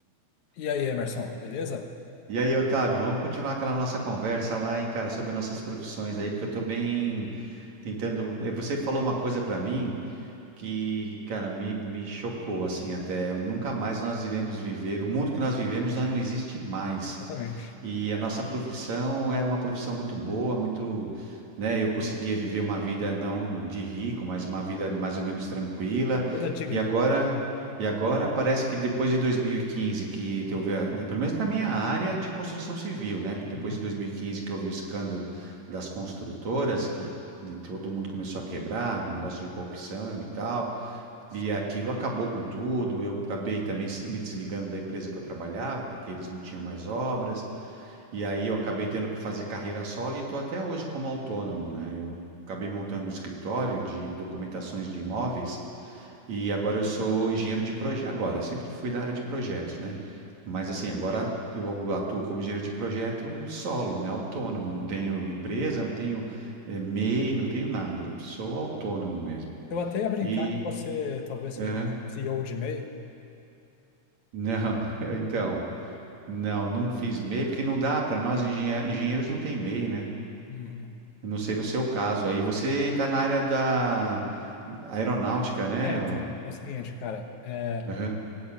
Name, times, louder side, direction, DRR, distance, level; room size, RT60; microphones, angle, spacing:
voice 1, 0.6-1.9 17.2-17.7 26.2-26.9 33.5-33.9 41.5-41.6 69.7-71.8 72.2-72.9 80.5-81.0 85.8-87.9, left 6 dB, 75° left, 5 dB, 2.7 m, -33 dB
voice 2, 2.3-9.9 10.6-17.2 17.8-26.4 26.7-27.4 27.8-37.1 37.4-41.0 41.3-55.6 55.9-60.2 60.5-69.5 70.2-70.7 71.6-71.9 74.3-75.6 76.3-80.1 81.2-84.2 84.7-86.2 87.9-88.1, right 2 dB, 65° right, -1 dB, 3.9 m, -30 dB
24.0 x 16.5 x 9.2 m, 2.7 s
omnidirectional pair, 3.5 m